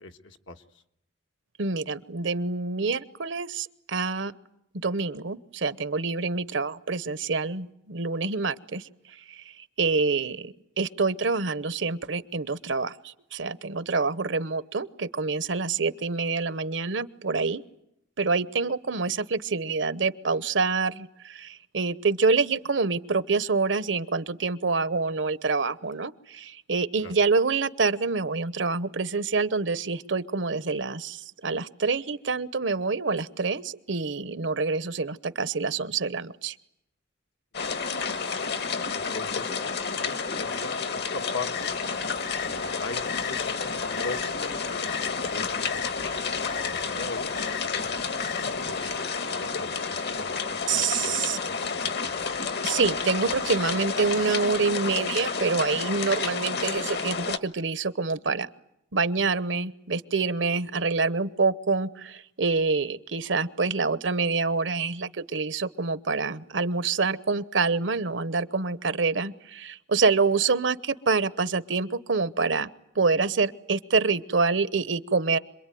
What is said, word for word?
es- espacios. Mira, de miércoles a domingo, o sea, tengo libre en mi trabajo presencial lunes y martes. eh, estoy trabajando siempre en dos trabajos. O sea, tengo trabajo remoto que comienza a las siete y media de la mañana por ahí, pero ahí tengo como esa flexibilidad de pausar, eh, de yo elegir como mis propias horas y en cuánto tiempo hago o no el trabajo, ¿no? Eh, y Claro. ya luego en la tarde me voy a un trabajo presencial donde sí estoy como desde las, a las tres y tanto me voy o a las tres y no regreso sino hasta casi las once de la noche. Entonces, tienes que trabajar esta parte. Hay veces que tendrás eh, actividades Sí, tengo aproximadamente una hora y media, pero ahí normalmente es ese tiempo que utilizo como para bañarme, vestirme, arreglarme un poco. Eh, quizás pues la otra media hora es la que utilizo como para almorzar con calma, no andar como en carrera. O sea, lo uso más que para pasatiempos, como para poder hacer este ritual y, y comer.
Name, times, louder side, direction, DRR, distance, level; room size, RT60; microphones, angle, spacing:
voice 1, 0.0-0.6 27.0-27.1 38.9-41.8 42.4-46.3 46.6-48.1 48.6-52.4 60.8-60.9, left 2 dB, 80° left, 6 dB, 1.6 m, -41 dB
voice 2, 1.6-4.3 4.8-8.9 9.3-17.6 18.2-36.5 50.7-51.4 52.6-58.5 58.9-72.7 73.0-75.4, right 4 dB, 75° right, 16 dB, 1.0 m, -26 dB
sound 1, 37.5-57.4, left 5 dB, 60° left, 1.5 m, -30 dB
sound 2, 41.5-49.0, left 9 dB, 45° left, 1.0 m, -40 dB
26.5 x 22.5 x 9.3 m, 0.81 s
head